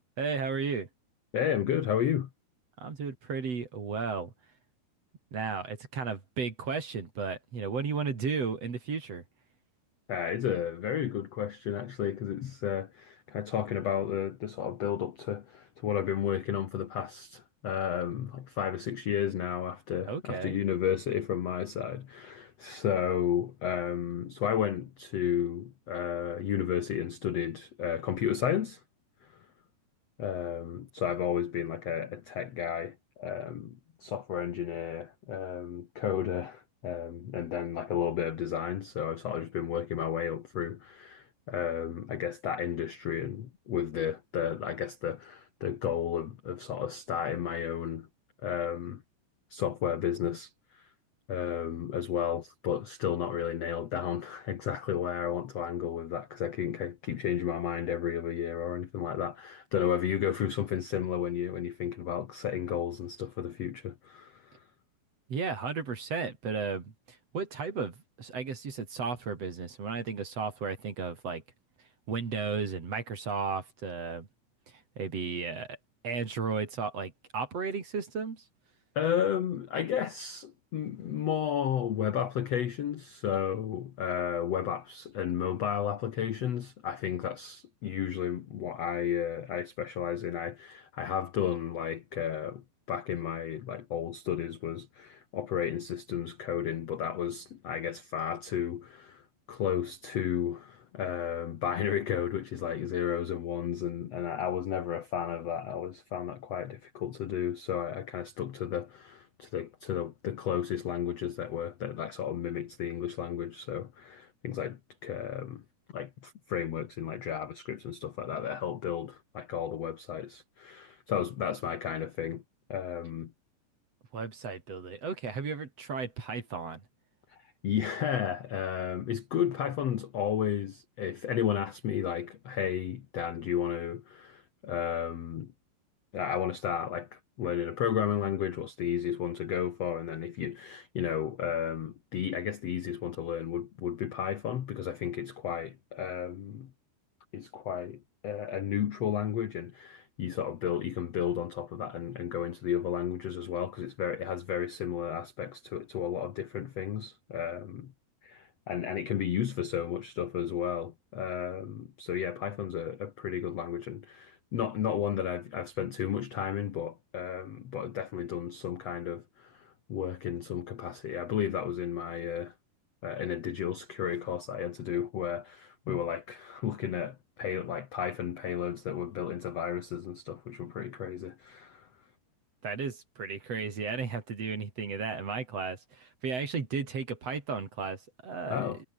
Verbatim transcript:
Hey, how are you? Hey, I'm good. How are you? I'm doing pretty well. Now, it's a kind of big question, but you know, what do you want to do in the future? Uh, it's a very good question actually, because it's uh, kind of talking about the the sort of build up to to what I've been working on for the past um, like five or six years now after after Okay. university from my side. So um, so I went to uh, university and studied uh, computer science. Um, so I've always been like a, a tech guy, um, software engineer, um, coder, um, and then like a little bit of design. So I've sort of just been working my way up through, um, I guess that industry, and with the the I guess the the goal of, of sort of starting my own um, software business um, as well, but still not really nailed down exactly where I want to angle with that because I can keep changing my mind every other year or anything like that. Don't know whether you go through something similar when you when you're thinking about setting goals and stuff for the future. Yeah, one hundred percent. But uh, what type of, I guess you said software business. When I think of software, I think of like Windows and Microsoft, uh, maybe uh, Android, so like operating systems. Um, I guess m- more web applications, so uh, web apps and mobile applications. I think that's usually what I uh, I specialize in. I I have done like uh, back in my like old studies was operating systems coding, but that was I guess far too close to um, binary code, which is like zeros and ones, and and I was never a fan of that. I always found that quite difficult to do, so I, I kind of stuck to the to the to the, the closest languages that were that, that sort of mimicked the English language. So things like um, like frameworks in like JavaScript and stuff like that that help build like all the websites. So that was, that's my kind of thing. Um, Website building. Okay. Have you ever tried Python? Yeah, um, it's good. Python's always, if anyone asks me like, "Hey Dan, do you want to um, I want to start like learning a programming language. What's the easiest one to go for?" And then if you, you know, um, the I guess the easiest one to learn would would be Python because I think it's quite um, it's quite uh, a neutral language, and you sort of build you can build on top of that and, and go into the other languages as well because it's very it has very similar aspects to it to a lot of different things. Um, and and it can be used for so much stuff as well. Um, so yeah, Python's a, a pretty good language and not not one that I've I've spent too much time in, but um, but I've definitely done some kind of work in some capacity. I believe that was in my uh, uh, in a digital security course that I had to do where we were like looking at pay like Python payloads that were built into viruses and stuff, which were pretty crazy. That is pretty crazy. I didn't have to do anything of that in my class. But yeah, I actually did take a Python class. Uh, Oh.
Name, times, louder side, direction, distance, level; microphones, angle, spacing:
voice 1, 0.2-0.9 2.8-4.3 5.3-9.2 20.1-20.6 65.3-71.4 72.1-74.3 75.0-75.8 76.0-78.4 124.1-126.8 182.6-188.7, right 5 dB, 40° right, 3.8 m, -34 dB
voice 2, 1.3-2.3 10.1-28.8 29.2-29.3 30.2-48.1 48.4-49.0 49.5-50.9 51.3-64.6 78.9-99.2 99.5-115.6 115.9-122.4 122.7-123.3 127.3-127.4 127.6-135.5 136.1-146.7 147.3-157.9 158.2-172.5 173.0-181.9 188.5-188.8, left 9 dB, 65° left, 1.6 m, -33 dB
omnidirectional pair, 4.8 m